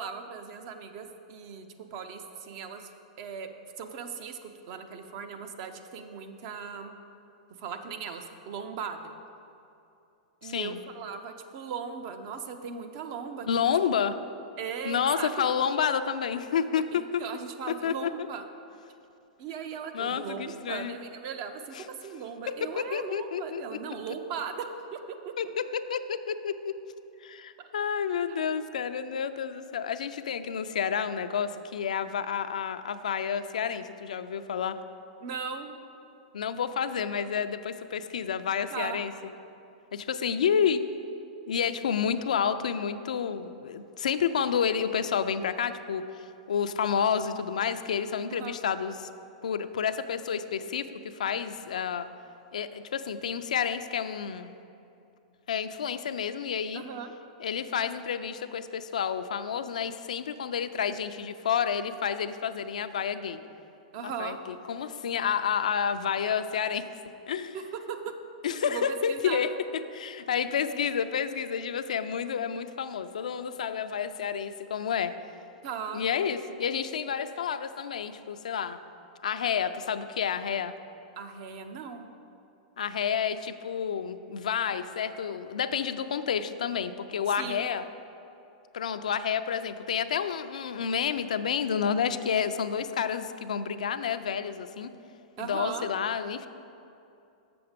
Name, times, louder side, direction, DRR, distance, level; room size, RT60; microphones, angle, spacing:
voice 1, 0.0-2.9 3.2-3.5 3.8-7.0 7.6-9.1 10.4-13.7 14.6-15.5 16.9-18.4 19.4-25.5 27.6-27.7 28.3-28.4 35.2-35.7 38.7-39.0 48.3-48.5 56.7-57.1 63.9-64.4 67.5-68.1 68.6-69.4 75.6-76.0 81.2-82.1 87.3-87.6 95.4-95.9, right 6 dB, 50° right, 7 dB, 0.7 m, -38 dB
voice 2, 10.4-10.8 13.5-14.2 14.8-17.2 17.7-18.3 19.9-21.0 21.7-21.8 22.5-23.6 25.4-26.7 27.2-34.8 36.3-39.1 39.9-40.8 41.5-49.1 49.4-50.9 51.2-52.1 52.5-54.5 55.5-56.8 57.4-63.4 64.0-66.9 67.3-67.6 68.4-69.5 69.9-75.1 75.9-78.8 79.2-80.7 82.8-87.8 88.7-94.9 95.4-96.5, left 7 dB, 85° left, 10 dB, 0.4 m, -30 dB
7.1 x 6.8 x 5.1 m, 2.7 s
hypercardioid pair, 120°, 4 cm